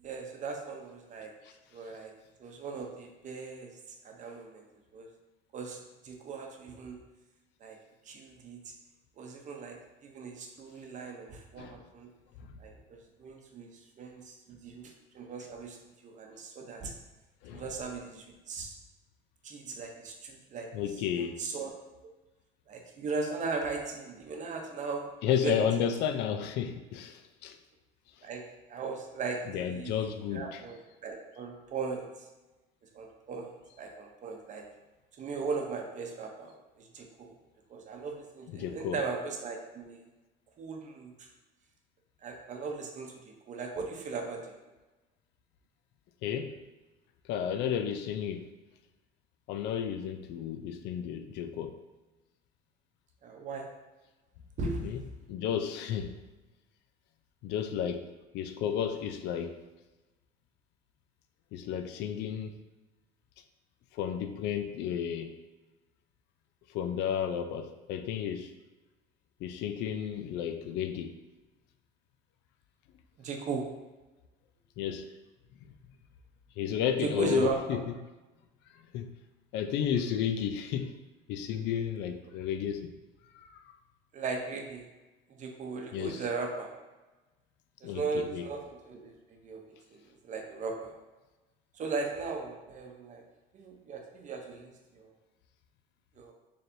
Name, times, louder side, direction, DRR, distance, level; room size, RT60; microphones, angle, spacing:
voice 1, 0.0-1.3 1.7-2.1 2.4-3.8 4.0-4.6 4.9-5.1 5.5-5.8 6.0-7.0 7.6-7.8 8.1-8.7 9.2-12.1 12.6-16.9 17.5-18.8 19.4-20.7 21.2-21.7 22.7-25.5 28.2-30.8 31.0-32.3 32.9-34.6 35.2-37.3 37.7-40.1 40.6-41.3 42.2-44.4 53.2-53.7 54.6-54.9 73.2-73.7 77.0-77.8 84.1-84.9 85.4-86.8 87.8-90.9 91.7-93.2 93.5-95.1 96.2-96.3, right 4 dB, 40° right, 2 dB, 0.7 m, -38 dB
voice 2, 20.7-21.4 25.2-27.6 29.5-30.6 38.5-39.0 46.2-46.6 47.3-48.5 49.5-51.8 54.8-55.0 55.3-56.2 57.4-59.6 61.5-62.6 63.9-65.4 66.7-68.5 69.4-71.2 74.8-75.1 76.6-77.8 78.7-79.1 79.5-81.0 81.3-82.9 83.3-83.7 85.9-86.2 87.8-88.5, left 8 dB, 70° left, 8 dB, 0.4 m, -32 dB
4.2 x 3.3 x 2.6 m, 1.1 s
cardioid pair, 115°, 18 cm